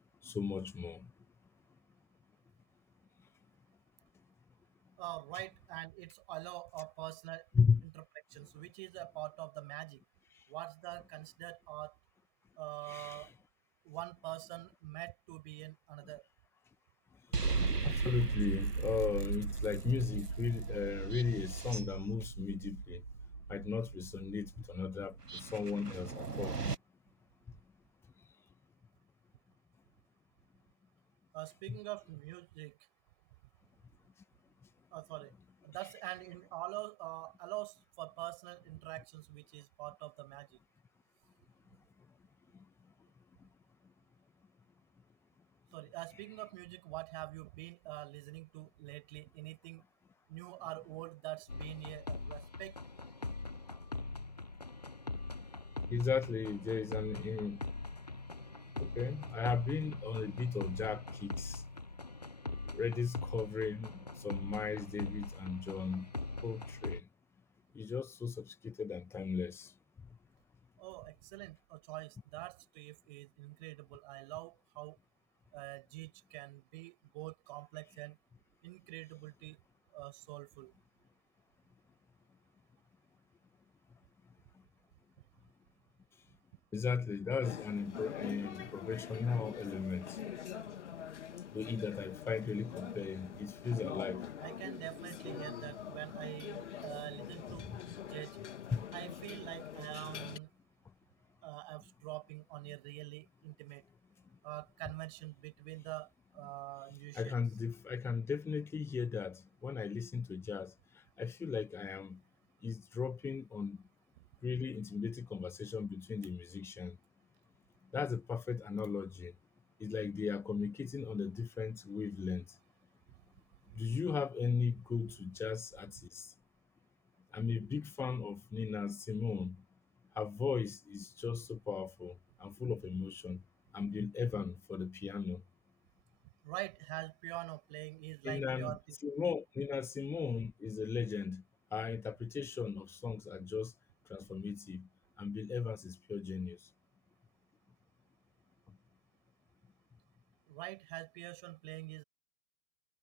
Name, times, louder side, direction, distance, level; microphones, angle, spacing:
voice 1, 0.2-1.1 7.5-7.8 12.9-13.3 17.8-23.0 23.5-26.6 31.7-31.8 55.9-57.6 58.8-61.6 62.7-66.1 66.4-67.1 67.7-69.7 86.7-90.2 91.5-94.3 97.5-97.8 98.7-98.9 107.1-110.7 111.2-112.2 112.6-113.8 114.4-117.0 117.9-119.3 119.8-122.4 123.7-126.3 127.3-129.6 130.1-133.4 133.7-135.4 138.2-138.8 139.0-141.4 141.7-143.7 144.1-144.9 145.2-146.7, left 5 dB, 5° left, 1.5 m, -37 dB
voice 2, 5.0-7.5 7.8-8.0 8.3-10.0 10.5-11.9 12.6-13.3 13.8-16.2 31.3-32.8 34.9-35.3 35.6-40.5 45.7-49.8 50.3-52.8 70.8-75.0 75.5-78.2 78.6-79.6 79.9-80.7 94.4-97.7 98.1-98.4 98.9-100.5 101.4-103.8 104.4-106.1 106.3-107.4 136.4-139.0 150.5-152.0, right 21 dB, 30° right, 5.7 m, -45 dB
sound 1, 17.3-26.8, right 4 dB, 80° right, 1.8 m, -37 dB
sound 2, 51.5-67.0, left 3 dB, 30° left, 0.4 m, -42 dB
sound 3, 87.4-100.4, left 9 dB, 45° left, 2.7 m, -45 dB
figure-of-eight pair, 125°, 47 cm